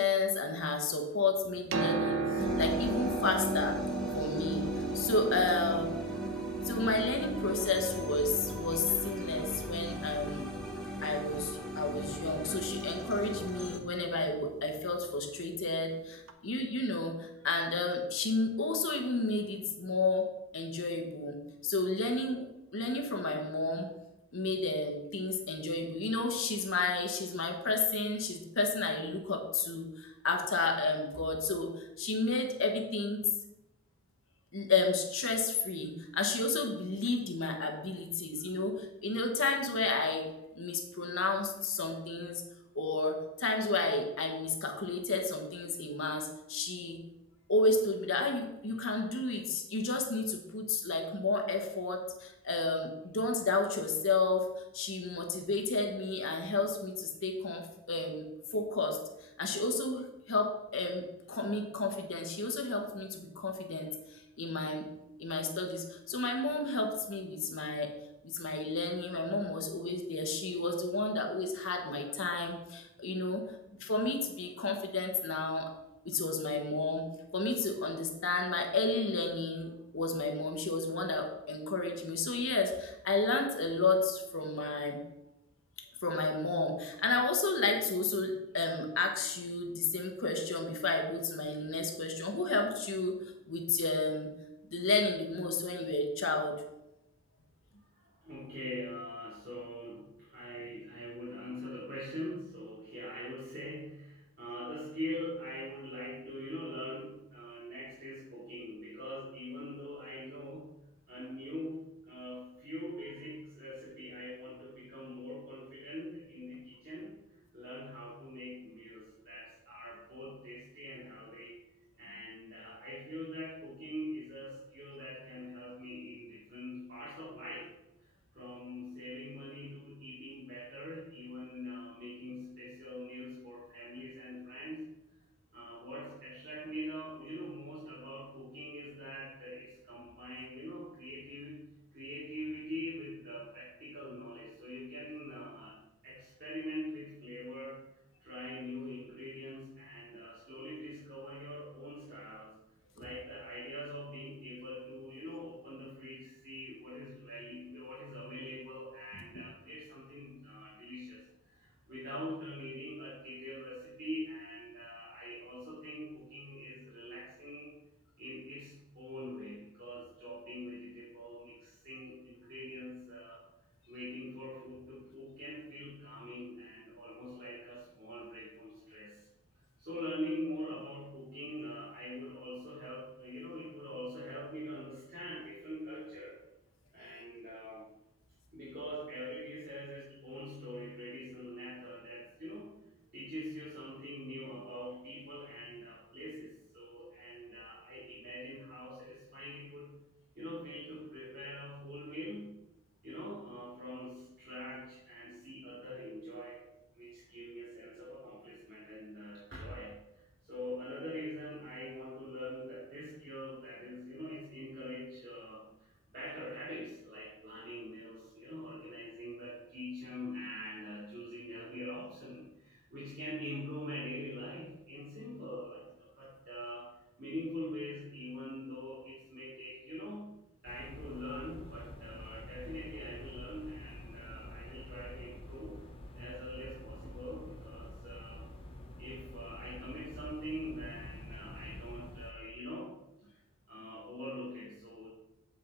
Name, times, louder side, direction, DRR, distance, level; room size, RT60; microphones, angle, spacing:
voice 1, 0.0-3.8 4.1-5.9 6.6-10.5 11.0-20.3 20.5-21.4 21.6-22.5 22.7-23.9 24.3-33.2 34.5-40.3 40.5-42.4 42.7-47.0 47.5-54.5 54.7-64.9 65.2-67.9 68.3-73.4 73.8-75.7 76.0-77.1 77.3-85.0 86.0-93.2 93.5-94.3 94.7-96.6, left 3 dB, 80° left, 4 dB, 1.2 m, -32 dB
Piano, 1.5-15.2 16.3-16.4, right 4 dB, 80° right, 0.8 m, -38 dB
sound 1, 2.4-13.8, equal, 5° left, 0.9 m, -38 dB
voice 2, 97.9-110.7 111.1-121.5 122.0-127.7 128.0-134.9 135.5-141.7 141.9-145.8 146.0-147.9 148.2-152.5 152.9-167.7 168.2-173.4 173.9-179.3 179.8-186.3 186.9-187.9 188.5-192.7 193.1-200.0 200.3-202.5 203.0-206.6 206.9-226.9 227.2-230.3 230.6-235.8 236.2-238.5 239.0-242.9 243.3-243.4 243.7-245.1, left 1 dB, 45° right, -8 dB, 2.4 m, -44 dB
sound 2, 230.7-242.3, left 1 dB, 25° left, 0.7 m, -48 dB
8.2 x 4.7 x 5.4 m, 0.89 s
head